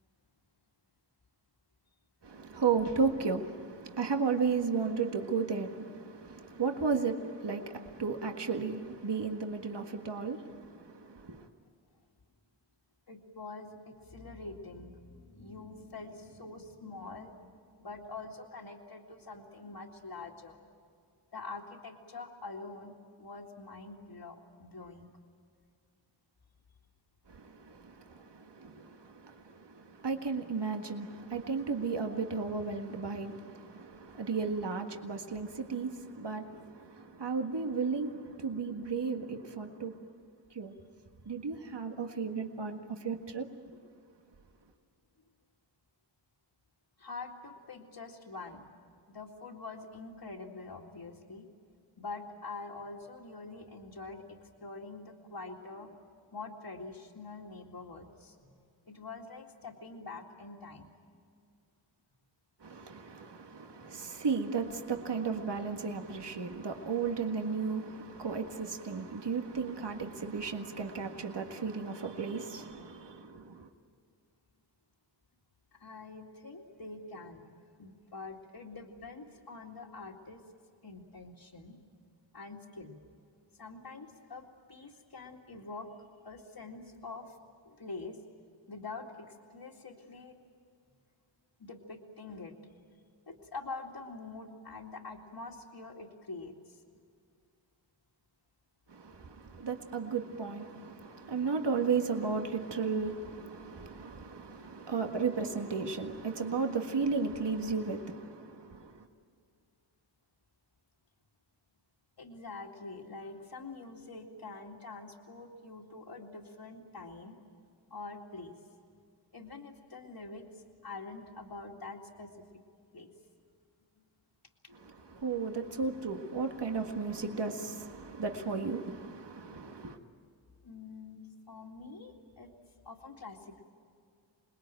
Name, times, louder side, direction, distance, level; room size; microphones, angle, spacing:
voice 1, 2.2-11.5 27.3-40.0 40.5-40.7 41.3-43.8 62.6-73.7 98.9-109.1 124.7-130.0, right 5 dB, 60° right, 1.8 m, -34 dB
voice 2, 13.1-20.6 21.3-25.1 47.0-48.7 49.1-51.5 52.0-56.0 56.3-58.5 58.9-60.9 75.7-77.5 77.8-80.4 80.8-81.8 82.3-83.0 83.5-87.4 87.6-88.2 88.7-90.4 91.6-92.6 93.3-96.8 112.2-117.4 117.9-118.5 119.3-122.4 122.9-123.1 124.0-124.1 130.6-131.2 131.5-132.5 132.8-133.6, left 3 dB, 55° left, 2.4 m, -45 dB
27.5 x 20.5 x 9.1 m
wide cardioid pair, 60°, 46 cm